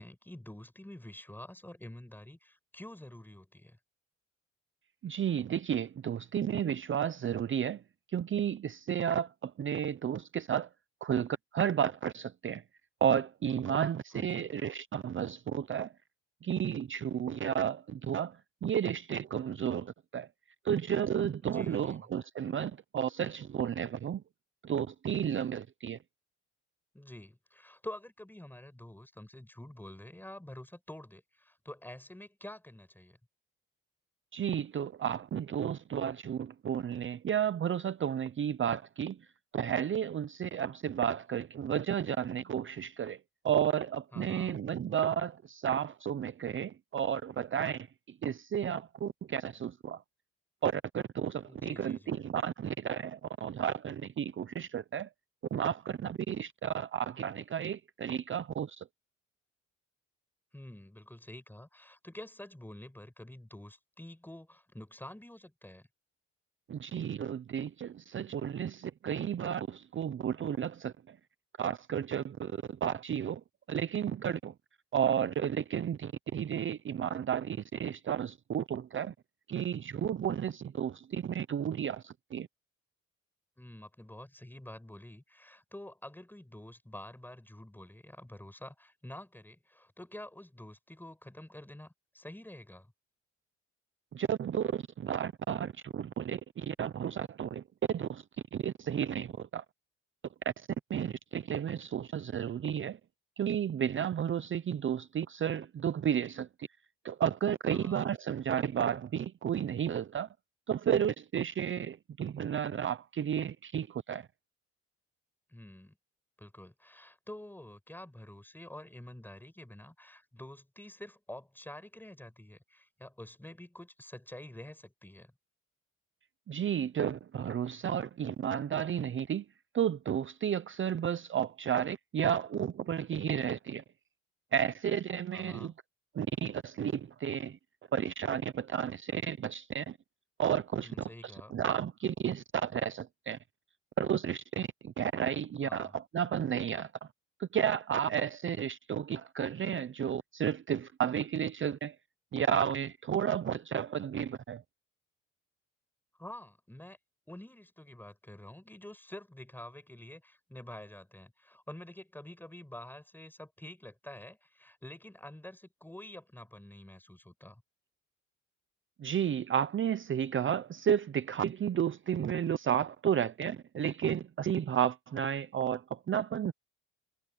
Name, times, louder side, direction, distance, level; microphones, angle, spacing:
voice 1, 0.0-3.8 13.4-13.9 14.1-14.5 21.4-22.1 26.9-33.2 44.1-44.6 51.4-52.2 60.5-65.9 83.6-92.9 107.7-108.2 115.5-116.0 116.4-125.3 135.3-135.7 140.8-141.6 145.6-146.0 156.2-157.0 157.3-167.6, left 1 dB, 5° left, 5.3 m, -48 dB
voice 2, 5.0-7.8 8.1-10.7 11.0-12.6 13.0-15.9 16.4-20.3 20.6-24.2 24.6-26.0 34.3-39.2 39.5-43.2 43.4-47.9 48.2-50.0 50.6-55.1 55.5-58.9 66.7-71.2 71.6-73.4 73.7-74.5 74.9-79.1 79.5-82.5 94.1-98.2 98.5-99.6 100.6-103.0 103.4-106.5 107.0-110.3 110.7-114.3 126.5-129.4 129.7-133.8 134.5-135.7 136.1-137.6 137.9-140.0 140.4-140.9 141.2-143.4 144.0-147.1 147.4-152.0 152.3-154.6 169.0-176.5, right 9 dB, 40° right, 0.7 m, -32 dB
cardioid pair, 90°, 30 cm